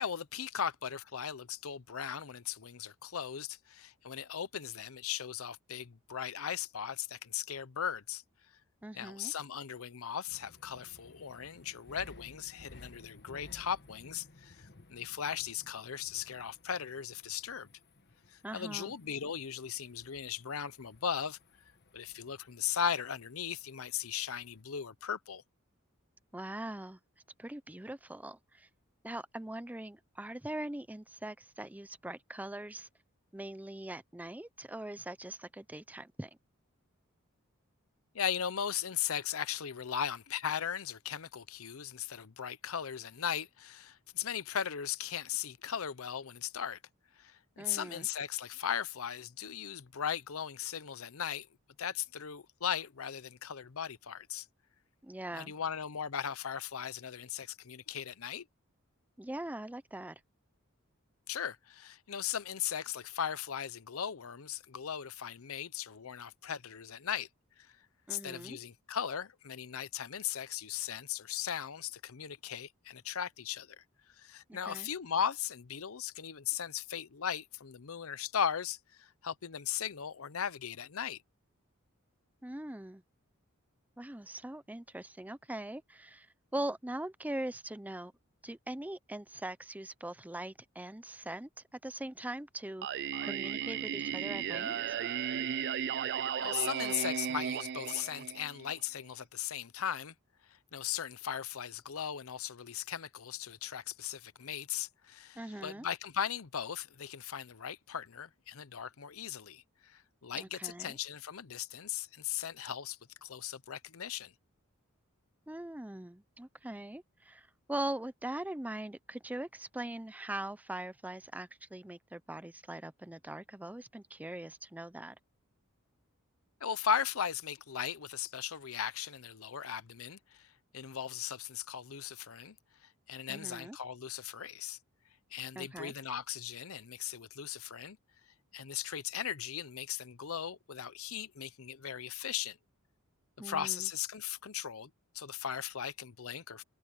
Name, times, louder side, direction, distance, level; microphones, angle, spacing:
voice 1, 0.0-8.2 8.9-17.7 18.3-21.4 21.9-25.4 38.1-46.8 47.2-51.5 51.8-54.5 55.3-58.4 61.3-67.3 68.1-73.8 74.2-81.2 96.4-100.1 100.7-114.3 126.6-130.5 130.7-132.6 133.1-134.8 135.3-138.0 138.5-142.6 143.4-146.6, left 8 dB, 70° left, 0.7 m, -37 dB
voice 2, 8.8-9.3 18.4-18.9 26.3-27.0 27.4-28.7 29.0-32.9 33.3-36.3 47.6-48.1 55.0-55.5 59.2-60.2 68.1-68.6 74.5-74.9 82.4-83.0 84.0-86.3 86.5-88.1 88.4-91.5 91.8-95.0 105.4-105.9 110.3-111.0 115.5-125.2 133.3-133.8 135.6-135.9 143.4-143.9, right 1 dB, 5° right, 0.6 m, -41 dB
sound 1, 10.3-24.6, left 2 dB, 50° left, 1.4 m, -59 dB
Singing, 92.8-98.8, right 8 dB, 50° right, 0.4 m, -35 dB
head